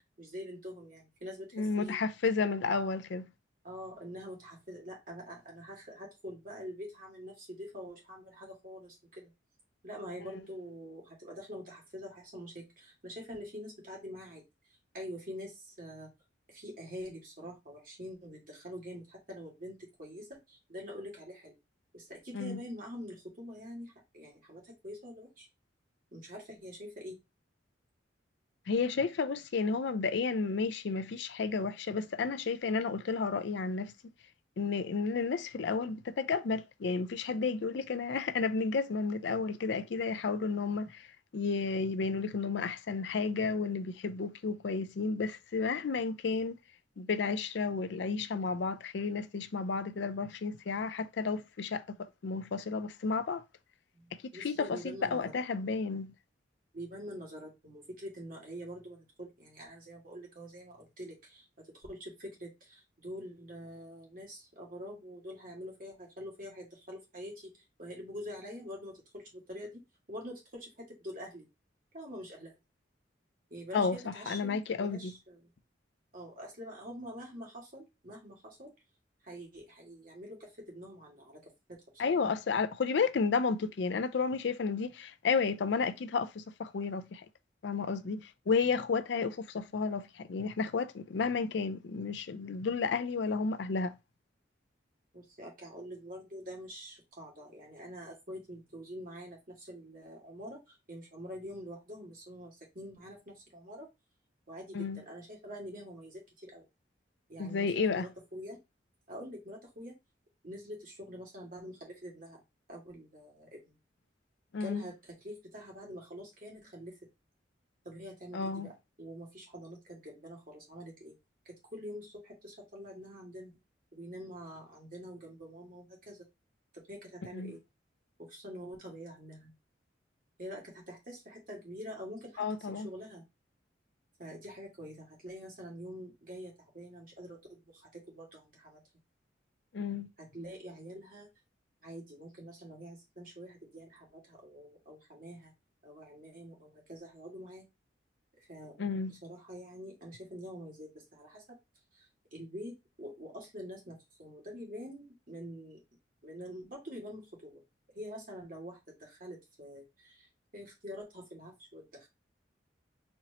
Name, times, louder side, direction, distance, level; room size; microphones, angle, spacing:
voice 1, 0.2-2.0 3.6-9.3 9.8-14.4 14.9-16.1 16.5-21.5 21.9-25.5 26.1-27.2 46.3-46.5 53.9-55.4 56.7-61.5 61.7-67.5 67.8-69.8 70.1-71.5 71.9-72.5 73.5-75.5 76.1-78.7 79.2-81.4 81.7-82.1 95.1-103.9 104.5-106.7 107.3-108.6 109.1-109.9 110.4-112.4 112.7-113.7 114.6-117.0 117.8-118.7 119.0-121.2 121.5-123.6 123.9-126.3 126.7-127.6 128.2-129.5 130.4-132.4 132.7-133.2 134.2-138.8 140.2-141.3 141.8-145.5 145.8-147.7 148.5-148.8 149.1-151.6 151.9-155.8 156.2-157.6 158.0-160.3 160.5-162.1, equal, 45° right, 1.8 m, -46 dB
voice 2, 1.5-3.3 10.2-10.4 22.3-22.6 28.7-33.9 34.6-41.1 41.3-46.6 47.0-52.0 52.2-53.4 54.4-56.1 73.7-75.1 82.0-87.3 87.6-93.9 104.7-105.0 107.4-108.1 114.5-114.8 118.3-118.7 127.3-127.5 132.4-132.9 139.7-140.1 148.8-149.2, left 4 dB, 70° left, 0.4 m, -32 dB
4.4 x 3.0 x 2.7 m
head